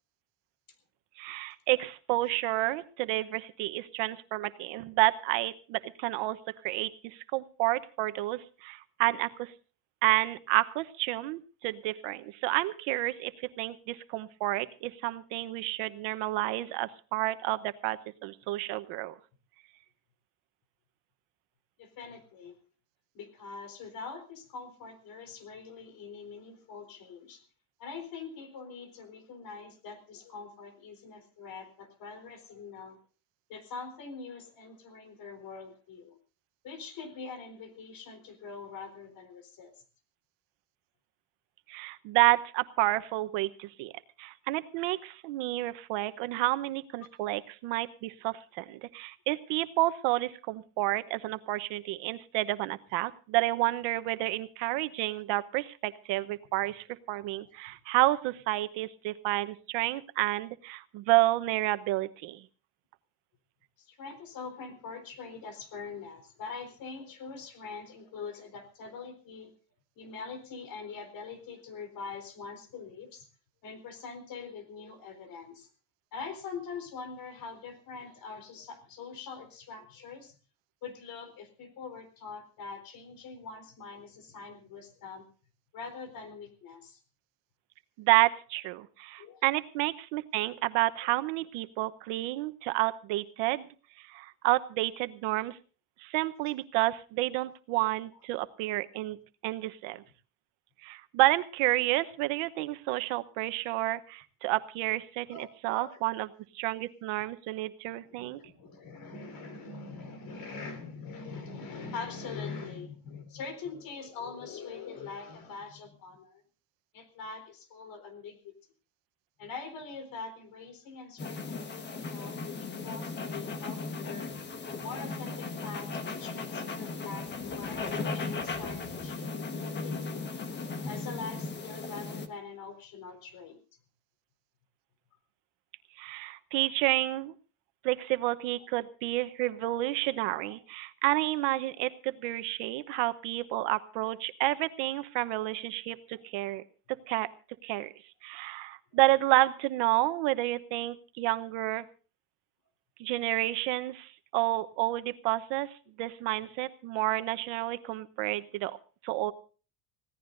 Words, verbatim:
Exposure to diversity is transformative, but I but it can also create discomfort for those unaccus- unaccustomed to difference. So I'm curious if you think discomfort is something we should normalize as part of the process of social growth. Definitely, because without discomfort, there is rarely any meaningful change. And I think people need to recognize that discomfort isn't a threat, but rather a signal that something new is entering their worldview, which could be an invitation to grow rather than resist. That's a powerful way to see it. And it makes me reflect on how many conflicts might be softened if people saw discomfort as an opportunity instead of an attack. That I wonder whether encouraging that perspective requires reforming how societies define strength and vulnerability. Strength is often portrayed as firmness, but I think true strength includes adaptability, humility, and the ability to revise one's beliefs when presented with new evidence. And I sometimes wonder how different our soci- social structures would look if people were taught that changing one's mind is a sign of wisdom rather than weakness. That's true. And it makes me think about how many people cling to outdated outdated norms simply because they don't want to appear in- indecisive. But I'm curious whether you think social pressure to appear certain itself one of the strongest norms we need to rethink. Absolutely. Certainty is almost treated like a badge of honor, yet life is full of ambiguity. And I believe that embracing uncertainty can help individuals make healthier, more authentic lives, which makes me reflect on why ambition is starting to treat stability as a life skill rather than an optional trait. Teaching flexibility could be revolutionary, and I imagine it could be reshape how people approach everything from relationship to care to care to careers. But I'd love to know whether you think younger generations al- already possess this mindset more naturally compared to the to old.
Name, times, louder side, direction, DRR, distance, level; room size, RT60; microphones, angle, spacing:
voice 1, 1.2-6.4 6.6-9.5 10.0-19.1 41.7-43.9 44.2-62.4 88.0-93.7 94.1-95.6 96.0-99.2 99.4-100.0 100.8-106.3 106.5-108.4 136.0-137.3 137.8-146.6 147.1-147.3 147.6-147.9 148.2-151.8 153.0-158.8 159.0-159.3, right 18 dB, 85° right, 12 dB, 1.1 m, -30 dB
voice 2, 21.8-22.6 23.1-27.4 27.8-33.0 33.5-36.2 36.6-39.7 47.0-47.1 57.6-57.7 63.8-69.5 70.0-73.3 73.6-75.7 76.1-80.3 80.8-85.3 85.7-87.0 89.2-89.4 91.0-91.1 92.2-92.4 96.4-96.5 105.3-106.0 108.0-116.4 116.9-118.5 119.4-124.3 124.8-130.3 130.8-133.6 139.6-139.7 142.9-143.0, left 5 dB, 50° left, 10 dB, 4.0 m, -43 dB
Small Dog Panting, 121.2-132.3, left 4 dB, 25° left, 1.4 m, -37 dB
25.0 x 17.0 x 2.6 m, 0.37 s
cardioid pair, 165°, 43 cm